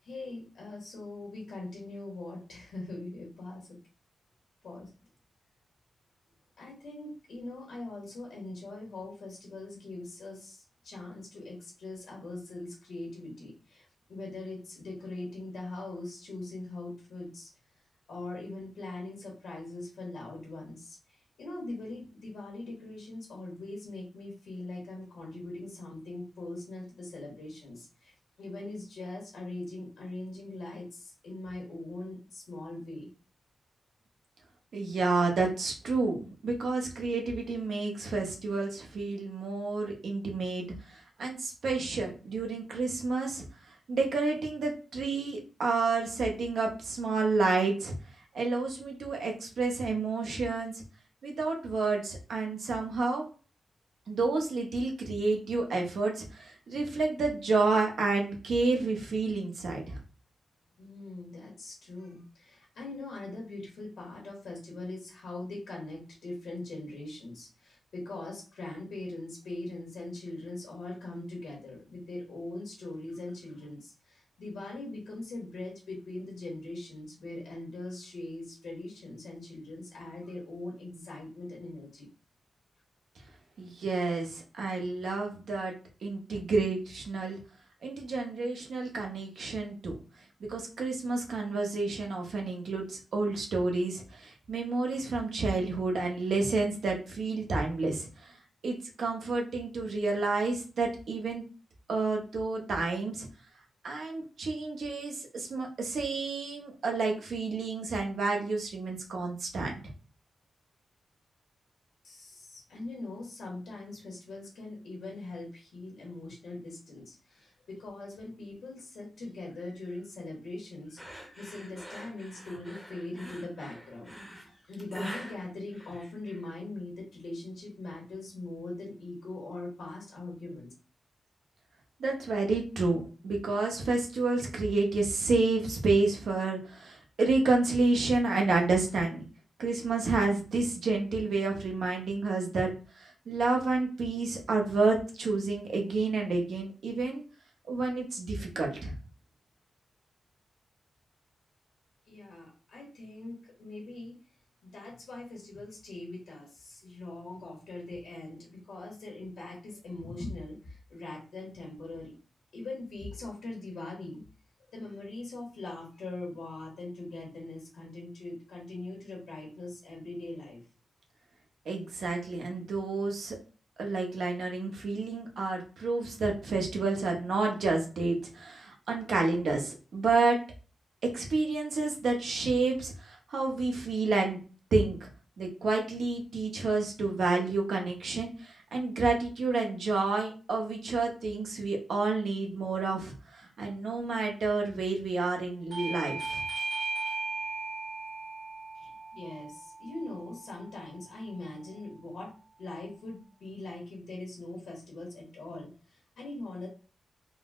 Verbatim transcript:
Hey, uh, so we continue what we pass. Okay, pause. I think you know. I also enjoy how festivals gives us chance to express ourselves creativity, whether it's decorating the house, choosing outfits, or even planning surprises for loved ones. You know, Diwali, Diwali decorations always make me feel like I'm contributing something personal to the celebrations. Even it's just arranging arranging lights in my own small way. Yeah, that's true. Because creativity makes festivals feel more intimate and special. During Christmas, decorating the tree or setting up small lights allows me to express emotions without words, and somehow those little creative efforts reflect the joy and care we feel inside. Mm, that's true. And you know, another beautiful part of festival is how they connect different generations because grandparents, parents, and childrens all come together with their own stories and children's. Diwali becomes a bridge between the generations where elders share traditions and childrens add their own excitement and energy. Yes, I love that integrational, intergenerational connection too. Because Christmas conversation often includes old stories, memories from childhood, and lessons that feel timeless. It's comforting to realize that even uh, though times and changes, sm- same uh, like feelings and values remains constant. And you know, sometimes festivals can even help heal emotional distance because when people sit together during celebrations, misunderstandings slowly fade into the background. Diwali gathering often remind me that relationship matters more than ego or past arguments. That's very true because festivals create a safe space for reconciliation and understanding. Christmas has this gentle way of reminding us that love and peace are worth choosing again and again, even when it's difficult. Yeah, I think maybe that's why festivals stay with us long after they end because their impact is emotional rather than temporary. Even weeks after Diwali, the memories of laughter, warmth, and togetherness continue to, continue to brightness everyday life. Exactly, and those uh, like lingering feeling are proofs that festivals are not just dates on calendars, but experiences that shapes how we feel and think. They quietly teach us to value connection and gratitude and joy, of which are things we all need more of, and no matter where we are in life. Yes, you know, sometimes I imagine what life would be like if there is no festivals at all. And in honest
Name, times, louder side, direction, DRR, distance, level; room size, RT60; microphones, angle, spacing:
voice 1, 0.0-3.8 4.6-4.9 6.6-17.5 18.1-21.0 21.4-33.1 60.8-82.1 112.0-130.7 152.1-154.2 154.6-162.2 162.5-164.2 164.6-170.6 198.7-202.3 202.6-206.7, left 2 dB, 90° left, -1 dB, 1.0 m, -42 dB
voice 2, 34.7-43.4 43.9-47.9 48.3-50.8 51.2-53.2 54.1-60.0 83.6-85.7 86.0-87.4 87.8-90.0 90.5-98.3 98.6-101.5 101.9-103.3 103.8-109.7 132.0-139.2 139.6-147.2 147.7-148.9 171.7-173.4 173.8-180.4 181.0-184.4 184.7-185.1 185.4-196.4, right 3 dB, 75° right, 1 dB, 0.7 m, -30 dB
sound 1, 121.0-126.5, equal, 5° right, 0.7 m, -44 dB
Bell / Doorbell, 195.7-200.9, right 3 dB, 35° right, 0.7 m, -37 dB
3.7 x 2.0 x 2.3 m, 0.37 s
wide cardioid pair, 150°, 0 cm